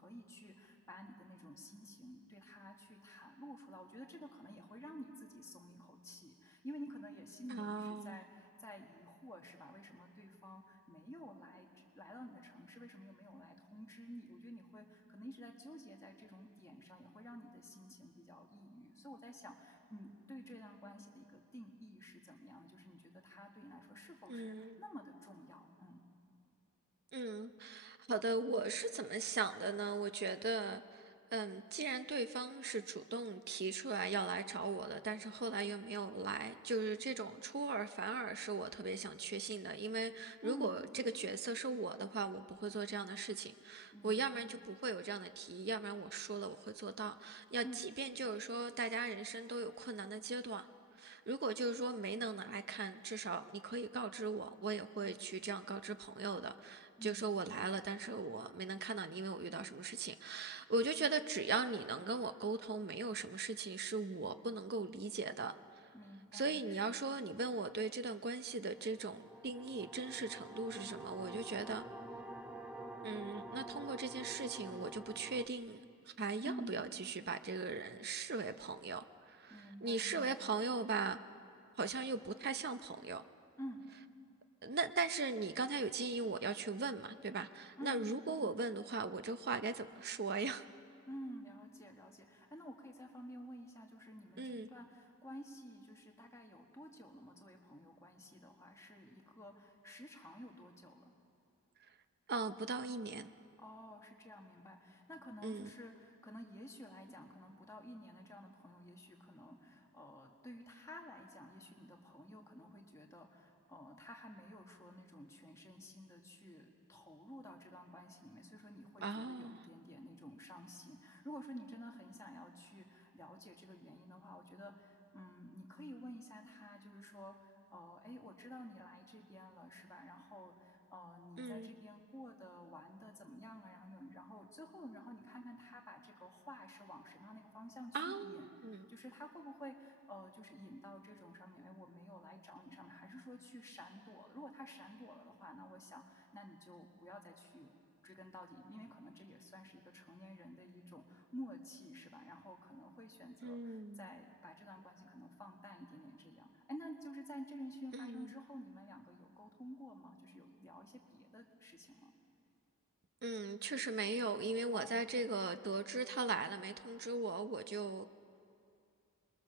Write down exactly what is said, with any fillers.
可以去把你的那种心情对他去袒露出来，我觉得这个可能也会让你自己松一口气，因为你可能也心里一直在在疑惑，是吧？为什么对方没有来来到你的城市，为什么又没有来通知你？我觉得你会可能一直在纠结在这种点上，也会让你的心情比较抑郁。所以我在想，你对这段关系的一个定义是怎么样的？就是你觉得他对你来说是否是嗯。那么的重要？嗯嗯，好的，我是怎么想的呢？我觉得，嗯，既然对方是主动提出来要来找我的，但是后来又没有来，就是这种出尔反尔是我特别想确信的。因为如果这个角色是我的话，我不会做这样的事情，我要不然就不会有这样的提议，要不然我说了我会做到。要即便就是说大家人生都有困难的阶段，如果就是说没能拿来看，至少你可以告知我，我也会去这样告知朋友的。就说我来了，但是我没能看到你，因为我遇到什么事情。我就觉得只要你能跟我沟通，没有什么事情是我不能够理解的。明白。所以你要说你问我对这段关系的这种定义、真实程度是什么，我就觉得，嗯，那通过这件事情，我就不确定还要不要继续把这个人视为朋友。明白。你视为朋友吧，好像又不太像朋友。嗯那但是你刚才有建议我要去问嘛，对吧？那如果我问的话，我这话该怎么说呀？嗯，了解了解。哎，那我可以再方便问一下，就是你们这一嗯。段关系，就是大概有多久了吗？作为朋友关系的话，是一个时长有多久了？嗯，不到一年。哦，是这样，明白。那可能就嗯。是，可能也许来讲，可能不到一年的这样的朋友，也许可能，呃，对于他来讲，也许你的朋友可能会觉得，呃，他还没有说那种全身心的去投入到这段关系里面，所以说你会觉得有一点点那种伤心。如果说你真的很想要去了解这个原因的话，我觉得，嗯，你可以问一下他，就是说，呃，哎，我知道你来这边了，是吧？然后，呃，你在这嗯。边过得玩的怎么样啊？然后有，然后最后，然后你看看他把这个话是往什么样的一个方向啊，去引，嗯。就是他会不会，呃，就是引到这种上面，哎，我没有来找你上面，还是说去闪躲了？如果他闪躲了的话，那我想，那你就不要再去追根到底，因为可能这也算是一个成年人的一种默契，是吧？然后可能会选择嗯。再把这段关系可能放淡一点点这样。哎，那就是在这件事情发生之嗯。后，你们两个有沟通过吗？就是有聊一些别的事情吗？嗯，确实没有，因为我在这个得知他来了没通知我，我就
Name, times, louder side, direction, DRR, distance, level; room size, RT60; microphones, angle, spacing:
voice 1, 0.0-26.0 40.4-40.8 43.9-44.5 47.6-47.8 55.0-55.2 57.0-57.3 65.9-67.0 76.4-76.9 79.5-80.5 83.6-83.8 87.8-88.1 91.1-101.1 103.6-147.7 148.0-162.1 164.7-165.1, equal, 15° left, 1 dB, 1.6 m, -52 dB
voice 2, 7.5-8.2 24.3-24.8 27.1-50.7 51.0-65.5 66.3-71.8 73.0-75.8 76.1-79.6 79.8-81.2 81.8-83.2 84.6-90.6 94.4-94.7 102.3-103.3 105.4-105.7 119.0-119.6 131.4-131.7 137.9-138.9 153.4-154.1 157.9-158.3 163.2-168.1, right 4 dB, 45° right, 11 dB, 0.7 m, -39 dB
sound 1, 68.6-75.5, right 1 dB, 5° right, 1.2 m, -49 dB
27.5 x 21.5 x 6.8 m, 2.4 s
head